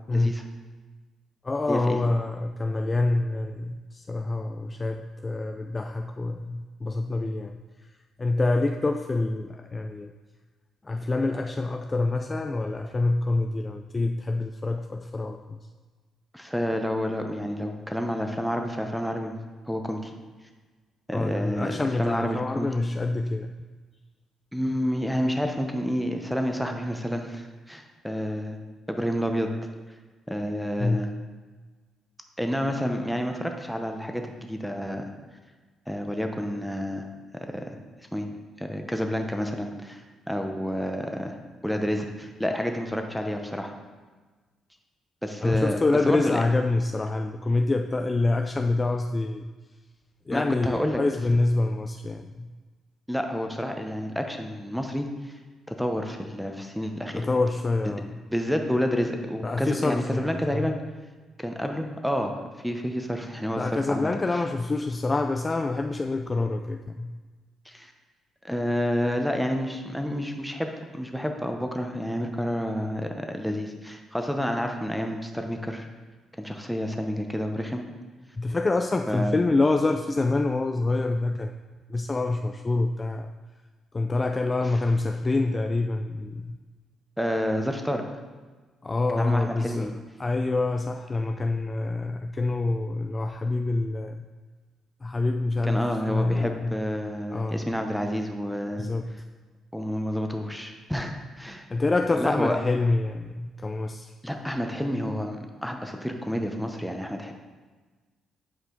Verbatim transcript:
لذيذة. اه هي في ايه؟ هو كان مليان يعني الصراحة مشاهد آه، بتضحك وانبسطنا بيه يعني. انت ليك طب في ال... يعني افلام الاكشن اكتر مثلا ولا افلام الكوميدي لما تيجي تحب تتفرج في وقت فراغك مثلا؟ فلو لو يعني لو الكلام على أفلام عربي، فأفلام العربي هو كوميدي. اه يعني آه، الاكشن الأفلام بتاع العربي افلام العربي الكوميدي. مش قد كده. مم، يعني مش عارف، ممكن إيه، سلام يا صاحبي مثلا. آه، إبراهيم الأبيض. آه، مم. إنما مثلا يعني ما اتفرجتش على الحاجات الجديدة. آه، وليكن آه، آه، اسمه إيه، آه، كازابلانكا مثلا، أو آه، ولاد رزق. لا، الحاجات دي ما اتفرجتش عليها بصراحة. بس انا شفت آه، بس ولاد برضه رزق لا. عجبني الصراحة، الكوميديا بتاع الاكشن بتاعه قصدي، ما أنا كنت يعني هقول كويس لك. بالنسبة لمصر يعني. لا، هو بصراحة يعني الأكشن المصري تطور في ال- في السنين الأخيرة. تطور بز- شوية. بالذات بولاد رزق بقى في وكذا، يعني صرف يعني كازابلانكا تقريبا فاهم. كان قبله. اه في في في صرف، يعني هو لا الصرف عامة. كازابلانكا ده ما شفتوش الصراحة، بس أنا ما بحبش أمير كرارة كده كده. آه لا، يعني مش مش مش حب مش بحب او بكره، يعني أمير كرارة آه لذيذ. خاصة انا عارفه من ايام ستار ميكر، كان شخصية سامجة كده ورخم. أنت فاكر أصلا ف في الفيلم اللي هو ظهر فيه زمان وهو صغير ده، كان لسه بقى مش مشهور وبتاع، كان طالع كده اللي هو لما كانوا مسافرين تقريبا. آه ظرف طارق، اه كان عامل مع اه احمد بز... حلمي. أيوه صح، لما كان آه، كانوا اللي هو حبيب ال... حبيب مش كان عارف اه هو اسمها بيحب ايه. آه ياسمين اه عبد العزيز و... بالظبط. وما ظبطوش. أنت إيه رأيك طب في لا أحمد هو حلمي يعني كممثل؟ لا، احمد حلمي هو احد اساطير الكوميديا في مصر، يعني احمد حلمي.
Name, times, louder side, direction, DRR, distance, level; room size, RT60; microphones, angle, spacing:
voice 1, 0.1-0.4 1.7-2.0 16.3-19.4 19.7-20.1 21.1-22.7 24.5-28.6 28.9-29.5 30.3-31.1 32.4-35.1 35.9-37.1 37.4-37.8 38.1-38.3 38.6-41.4 41.6-43.7 45.2-45.8 46.1-46.4 50.3-51.0 53.1-55.4 55.7-57.3 58.3-60.7 61.4-64.1 67.7-67.9 68.4-75.9 76.4-77.8 79.1-79.4 87.2-88.0 89.1-89.9 95.7-98.9 99.7-101.6 102.2-102.6 104.2-107.3, equal, ahead, 4 dB, 0.8 m, -29 dB
voice 2, 1.4-7.6 8.2-10.1 10.8-15.6 21.1-23.5 30.8-31.0 45.4-49.5 50.3-52.5 57.2-58.2 59.4-60.7 63.6-67.2 78.4-81.5 81.9-83.3 83.9-86.6 88.8-94.3 95.0-96.8 97.3-97.7 98.8-99.1 101.7-104.1, left 2 dB, 25° left, 5 dB, 0.3 m, -26 dB
8.2 x 4.8 x 3.8 m, 1.3 s
cardioid pair, 90°, 0 cm